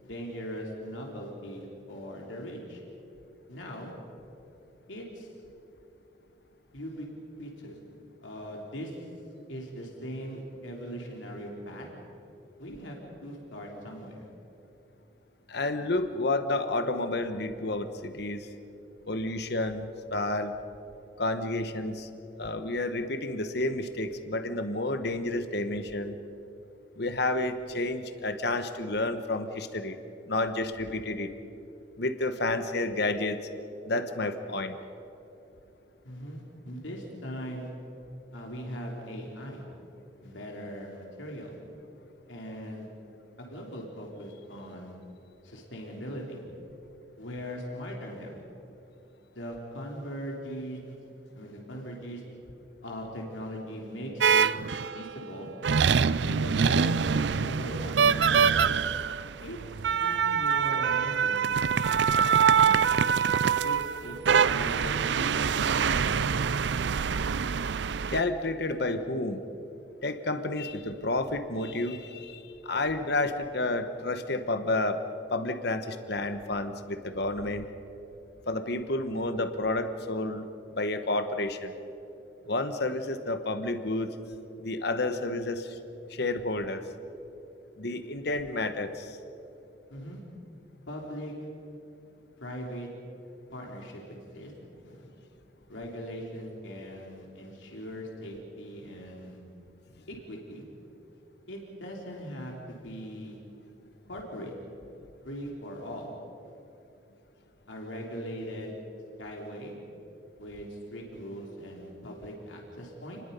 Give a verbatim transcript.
dangerous novelty for the rich. Now, it's ubiquitous. Uh, this is the same evolutionary path. We have to start somewhere. And look what the automobile did to our cities: pollution, style, conjugations. Uh, we are repeating the same mistakes, but in the more dangerous dimension. We have a change, a chance to learn from history, not just repeated it with the fancier gadgets. That's my point. Mhm. This time uh, we have A I, better materials, and a global focus on sustainability. We're smarter now. The convergence, I mean, the convergence of technology makes it feasible for humanity to become sustainable. It's not pure maintenance anymore. It's a calculated improvement. Calculated by whom? Tech companies with a profit motive. I trust, uh, trust a pub, uh, public transit plan funds with the government for the people more the product sold by a corporation. One services the public goods, the other services shareholders. The intent matters. Mhm. Public private partnership exists. Regulation can ensure safety and equity. It doesn't have to be corporate, free for all. A regulated skyway with strict rules and public access points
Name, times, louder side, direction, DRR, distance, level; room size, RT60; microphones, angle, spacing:
voice 1, 0.0-2.8 3.5-3.9 4.9-5.3 6.7-7.1 7.4-7.8 8.2-9.0 9.5-11.9 12.6-14.3 36.0-37.7 38.3-39.6 40.2-41.6 42.3-42.9 43.4-44.9 45.4-46.4 47.2-48.3 49.3-51.0 51.4-52.2 52.8-54.5 54.9-55.5 56.2-58.6 59.4-59.6 59.9-61.4 61.7-61.8 62.1-63.0 63.6-66.4 89.9-90.2 90.9-91.3 92.4-92.9 93.5-94.0 94.3-94.5 94.8-95.1 95.7-99.4 100.1-100.6 101.5-103.4 104.1-104.5 105.2-106.1 107.7-108.7 109.2-109.7 110.4-113.2, equal, 85° left, -1 dB, 3.4 m, -40 dB
voice 2, 15.5-18.5 19.1-20.5 21.2-22.1 22.4-26.2 27.0-30.0 30.3-31.3 32.0-33.4 33.8-34.8 68.1-69.4 70.0-75.0 75.3-77.7 78.5-80.5 80.7-81.7 82.4-84.1 84.6-85.8 86.1-86.9 87.8-89.2, left 2 dB, 60° left, 9 dB, 1.3 m, -30 dB
sound 1, 54.2-55.0 55.6-68.2, right 6 dB, 65° right, 0.5 m, -25 dB
29.5 x 20.5 x 5.4 m, 2.8 s
head